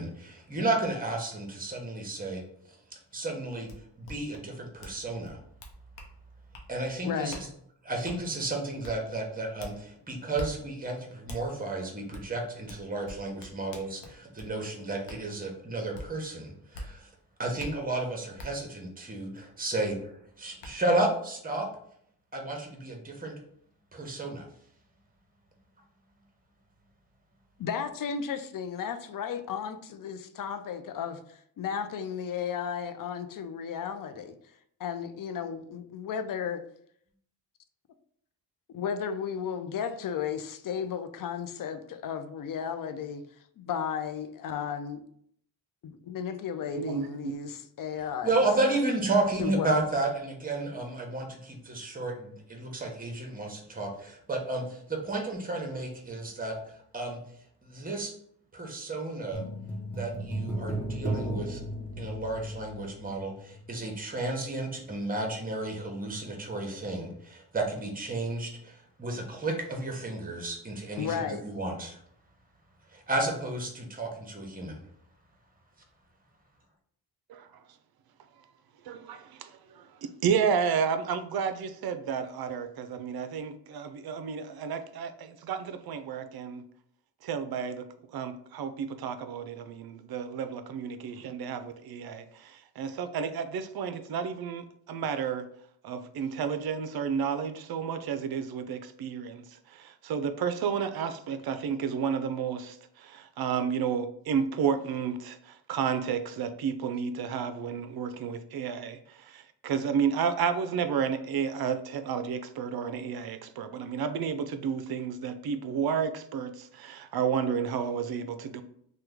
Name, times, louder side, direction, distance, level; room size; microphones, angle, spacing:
voice 1, 0.0-2.4 2.7-2.8 3.1-3.7 4.0-5.4 6.7-7.4 7.8-17.1 17.4-21.7 22.3-23.4 23.9-24.5 48.2-57.2 57.6-58.1 58.5-59.5 59.9-61.6 62.0-72.0 72.9-74.8, right 2 dB, 20° right, 0.9 m, -32 dB
sound 1, 3.7-3.8 4.0-4.1 4.8-5.0 5.2-6.1 6.5-6.7 7.3-7.4 8.0-8.2 8.8-8.9 9.6-9.7 10.3-10.5 11.3-11.4 12.1-12.2 12.7-14.5 15.1-15.2 15.9-16.1 16.7-16.9 17.6-17.7 18.4-18.5 20.0-20.1 20.6-20.7, left 1 dB, 85° left, 0.8 m, -42 dB
voice 2, 7.0-7.4 27.6-34.3 34.8-36.6 38.7-43.2 43.6-45.0 45.8-48.4 49.4-49.7 71.0-71.4, left 7 dB, 50° left, 0.5 m, -34 dB
voice 3, 46.7-47.3 77.3-77.4 78.9-79.5 79.8-79.9 80.2-86.6 87.2-87.8 88.1-95.5 95.8-99.4 99.7-105.4 105.7-109.0 109.3-118.6, right 7 dB, 60° right, 0.5 m, -31 dB
sound 2, 59.3-64.1, right 1 dB, 5° left, 0.8 m, -35 dB
3.0 x 2.3 x 3.5 m
cardioid pair, 65°, 43 cm